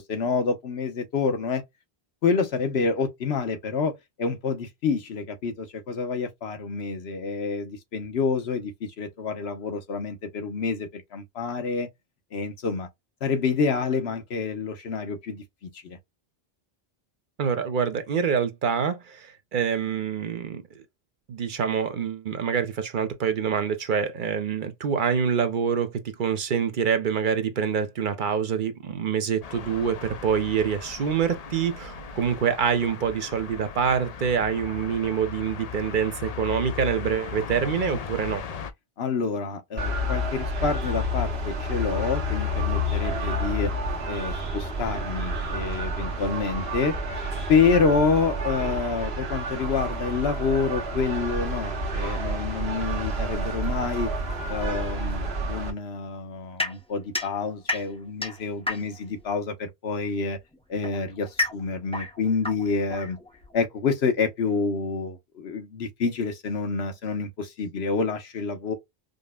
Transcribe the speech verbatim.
se no dopo un mese torno, eh. Quello sarebbe ottimale, però è un po' difficile, capito, cioè cosa vai a fare un mese? È dispendioso, è difficile trovare lavoro solamente per un mese per campare e insomma sarebbe ideale, ma anche lo scenario più difficile. Allora guarda, in realtà, ehm, diciamo, mhmm, magari ti faccio un altro paio di domande, cioè, ehm, tu hai un lavoro che ti consentirebbe magari di prenderti una pausa di un mesetto, due per poi riassumerti? Comunque hai un po' di soldi da parte, hai un minimo di indipendenza economica nel breve termine oppure no? Allora, uhm, qualche risparmio da parte ce l'ho, che mi permetterebbe di, ehm, spostarmi eventualmente, però, uhm, per quanto riguarda il lavoro quello no, cioè non non mi darebbero mai, uhm, un un po' di paus cioè un mese o due mesi di pausa per poi, ehm, ehm, riassumermi. Quindi, ehm, ecco questo è più, uhm, difficile se non se non impossibile. O lascio il lavo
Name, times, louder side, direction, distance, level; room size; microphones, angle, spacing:
voice 1, 0.0-1.6 2.2-3.9 4.2-11.9 12.3-12.9 13.2-15.4 15.8-16.0 39.0-43.7 44.1-46.9 47.5-54.1 54.5-60.4 60.7-63.2 63.5-68.7, left 5 dB, 85° left, 1.1 m, -27 dB
voice 2, 17.4-20.6 21.3-38.4, right 7 dB, 60° right, 0.8 m, -26 dB
sound 1, 29.4-38.7, left 7 dB, 50° left, 0.5 m, -38 dB
sound 2, 39.8-55.7, equal, 80° right, 1.3 m, -29 dB
sound 3, 56.6-59.2 60.2-63.6, left 2 dB, 5° left, 0.6 m, -32 dB
5.1 x 2.0 x 2.2 m
omnidirectional pair, 1.0 m